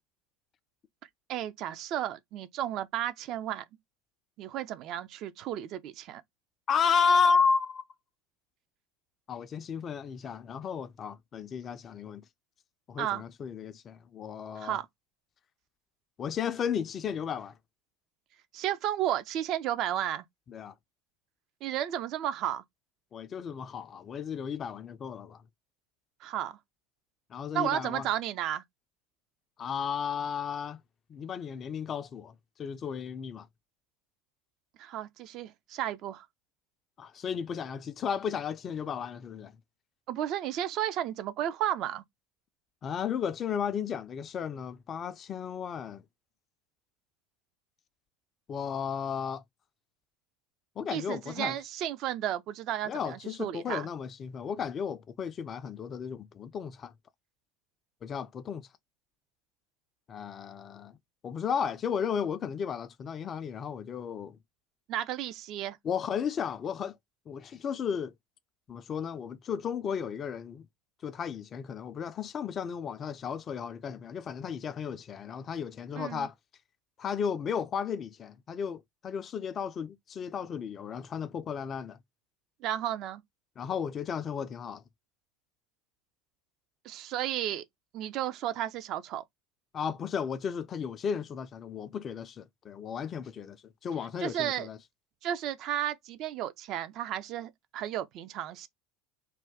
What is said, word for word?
哎，假设你中了八千万，你会怎么样去处理这笔钱？啊！好，我先兴奋一下，然后好冷静一下想这个问题，我会怎么样处理这个钱？我好，我先分你七千九百万。先分我七千九百万？对啊。你人怎么这么好？我就这么好啊，我也只留一百万就够了吧？好。然后那我要怎么找你呢？啊，你把你的年龄告诉我，这是作为密码。好，继续下一步。啊，所以你不想要七，突然不想要七千九百万了，是不是？呃，不是，你先说一下你怎么规划嘛。啊，如果正儿八经讲这个事儿呢，八千万，我我感觉我一时之间兴奋的不知道要怎么样去处理它。没有，其实不会那么兴奋。我感觉我不会去买很多的这种不动产吧，我叫不动产。呃，我不知道哎，其实我认为我可能就把它存到银行里，然后我就拿个利息。我很想，我很，我就是怎么说呢？我们就中国有一个人，就他以前可能我不知道他像不像那种网上的小丑也好是干什么样，就反正他以前很有钱，然后他有钱之后他、嗯、他就没有花这笔钱，他就他就世界到处世界到处旅游，然后穿的破破烂烂的。然后呢？然后我觉得这样生活挺好的。所以你就说他是小丑？啊，不是，我就是他。有些人说他小丑，我不觉得是，对，我完全不觉得是，就网上有些人说他是，就是他即便有钱，他还是很有平常心。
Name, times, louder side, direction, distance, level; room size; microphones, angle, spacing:
voice 1, 1.3-3.6 4.4-6.2 13.0-13.2 14.6-14.9 18.5-20.3 21.6-22.6 26.2-26.6 27.5-28.6 34.8-36.3 40.1-42.0 50.9-53.9 64.9-65.8 75.9-76.3 82.6-83.2 86.8-87.6 87.9-89.2 94.2-94.7 95.2-98.7, right 11 dB, 45° right, 0.3 m, -33 dB
voice 2, 6.7-7.8 9.3-12.2 12.9-14.8 16.2-17.5 20.5-20.7 23.1-25.4 27.3-28.1 29.6-30.8 31.1-33.5 37.0-39.5 42.8-46.0 48.5-49.4 50.8-51.6 52.9-56.9 58.0-58.7 60.1-61.0 61.2-64.4 65.8-67.0 67.3-68.1 68.7-70.7 71.0-76.3 77.0-82.0 83.6-84.8 89.7-94.8, left 6 dB, 35° left, 0.3 m, -33 dB
2.4 x 2.2 x 3.4 m
figure-of-eight pair, 70°, 0 cm